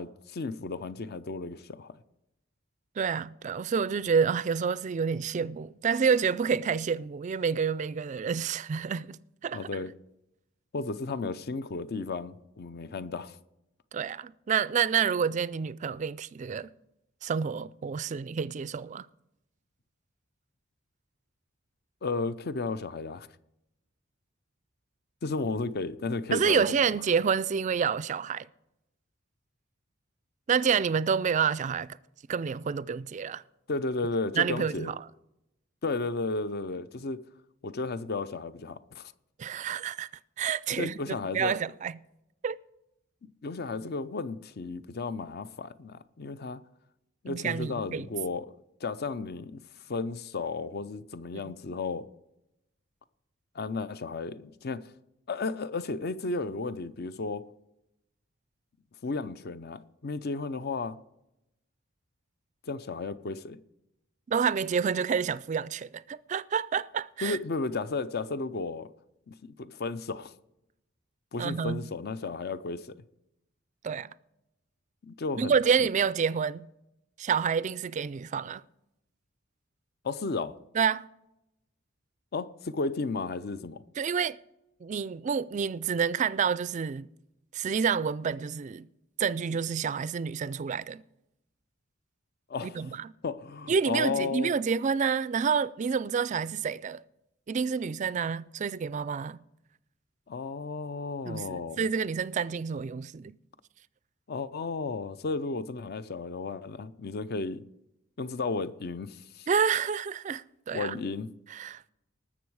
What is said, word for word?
幸福的环境还多了一个小孩。对啊，对啊，所以我就觉得啊，有时候是有点羡慕，但是又觉得不可以太羡慕，因为每个人有每个人的人生。哦，对，或者是他们有辛苦的地方，我们没看到。对啊，那那那如果今天你女朋友跟你提这个生活模式，你可以接受吗？呃，可以不要有小孩呀、这是我是可以，但是可以不可是有些人要有小孩。结婚是因为要有小孩，那既然你们都没有要有小孩，根本连婚都不用结了，对对对对，就不拿女朋用结了。友就好了。对对对对对对，就是我觉得还是不要有小孩比较好。因为有小孩这不要有小孩。有小孩这个问题比较麻烦呐、因为他又影响你一牵涉到，如辈子。果假设你分手或是怎么样之后，啊，那小孩现在，而而而而且，哎，这又有个问题，比如说抚养权啊，没结婚的话，这样小孩要归谁？都还没结婚就开始想抚养权了。就是不不，假设假设如果你不分手，不幸分嗯哼，手，那小孩要归谁？对啊。就如果很奇怪。今天你没有结婚，小孩一定是给女方啊。哦，是哦，对啊，哦，是规定吗？还是什么？就因为你目你只能看到就是实际上文本就是证据就是小孩是女生出来的，你懂哦 吗？因为你没有结你没有哦，结婚呐、然后你怎么知道小孩是谁的？一定是女生啊，所以是给妈妈啊，是不是？所以这个哦，女生占尽所有优势。哦哦，所以如果真的很爱小孩的话，那女生可以用这招稳赢，对啊，稳赢。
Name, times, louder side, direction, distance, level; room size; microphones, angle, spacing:
voice 1, 0.0-2.0 9.5-9.9 10.7-13.4 22.0-23.3 25.2-26.8 33.7-34.9 35.8-37.2 37.6-39.1 40.7-41.6 43.2-46.6 47.2-48.5 48.8-49.6 49.9-52.1 53.5-54.8 55.3-57.5 59.0-61.0 62.7-63.6 67.2-68.9 69.3-70.3 71.3-73.0 75.0-75.9 80.0-80.6 82.3-83.8 92.5-92.9 93.2-94.5 100.3-101.9 104.3-107.6 108.2-109.5 110.7-111.3, left 3 dB, 50° left, 0.5 m, -34 dB
voice 2, 3.0-9.2 9.4-9.6 13.9-16.7 17.2-19.0 26.3-28.4 30.5-31.9 32.3-33.4 34.4-34.9 39.4-40.1 40.4-41.9 42.4-42.6 47.3-48.1 51.3-51.4 64.3-67.4 71.4-71.8 73.8-74.1 75.4-76.7 77.2-78.6 80.7-81.0 84.0-84.4 84.8-87.1 87.5-88.9 89.2-91.0 92.6-93.1 93.7-97.0 97.5-99.4 101.3-103.3 109.5-111.0 111.5-111.9, right 6 dB, 35° right, 0.3 m, -28 dB
19.5 x 7.0 x 4.7 m
head